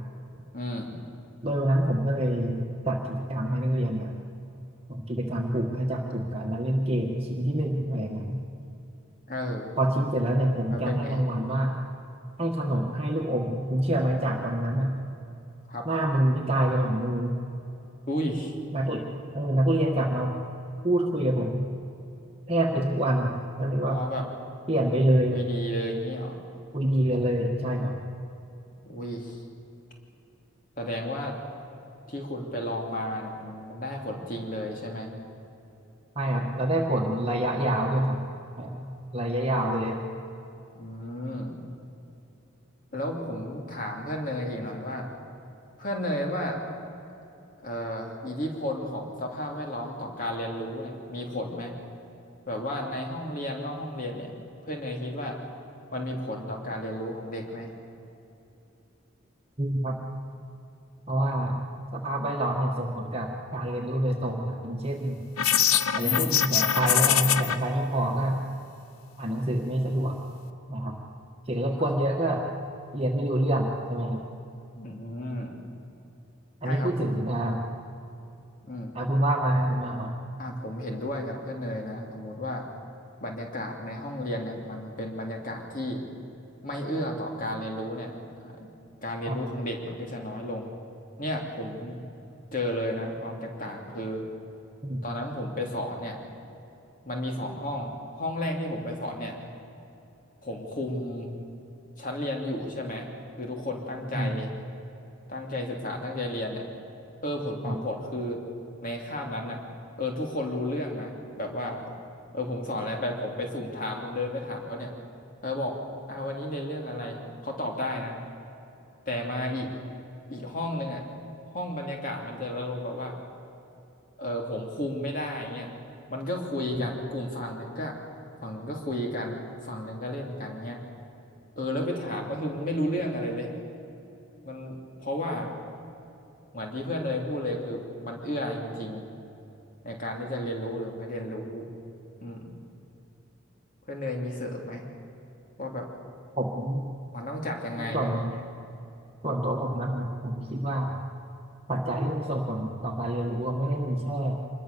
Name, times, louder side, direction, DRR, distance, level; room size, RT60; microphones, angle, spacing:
voice 1, 0.5-1.0 9.3-9.7 10.7-11.2 15.7-15.9 18.1-18.5 23.9-24.3 25.3-26.4 28.8-29.4 30.8-31.4 32.1-35.1 40.7-41.5 42.9-45.1 45.8-46.6 47.6-51.7 52.5-54.3 54.6-55.4 55.9-57.7 65.9-66.4 74.8-75.6 76.6-77.2 78.6-79.0 80.4-82.7 83.2-86.0 86.6-88.7 89.0-90.7 91.2-92.0 92.5-94.3 95.0-96.2 97.0-99.4 100.4-101.3 102.0-103.1 103.4-104.5 105.3-106.7 107.2-108.4 108.8-109.6 110.0-111.8 112.3-114.9 115.4-115.8 116.1-118.2 119.1-119.7 120.3-121.0 121.5-123.2 124.2-125.7 126.1-128.0 128.4-130.8 131.6-133.5 134.4-135.5 136.5-139.0 139.8-141.7 142.2-142.6 143.9-144.8 145.6-145.9 147.1-148.3, left 1 dB, 40° left, 1 dB, 3.1 m, -33 dB
voice 2, 1.4-4.2 4.9-8.4 9.8-11.7 12.4-14.9 15.8-17.4 18.7-19.0 19.3-20.4 20.8-21.6 22.5-24.0 24.7-25.4 26.7-27.9 36.1-38.2 38.6-38.9 39.1-40.0 59.6-60.0 61.1-61.6 61.9-65.2 66.0-68.4 69.2-70.2 70.7-71.0 71.5-72.5 72.9-74.2 76.6-77.6 78.9-80.1 89.3-89.4 94.8-95.1 104.1-104.4 107.6-107.8 126.8-126.9 146.3-146.8 147.9-148.3 149.2-150.9 151.7-154.3, right 1 dB, 30° right, 0 dB, 1.5 m, -27 dB
sound 1, 65.4-67.6, left 9 dB, 90° left, 0.9 m, -23 dB
25.5 x 21.0 x 6.9 m, 2.8 s
head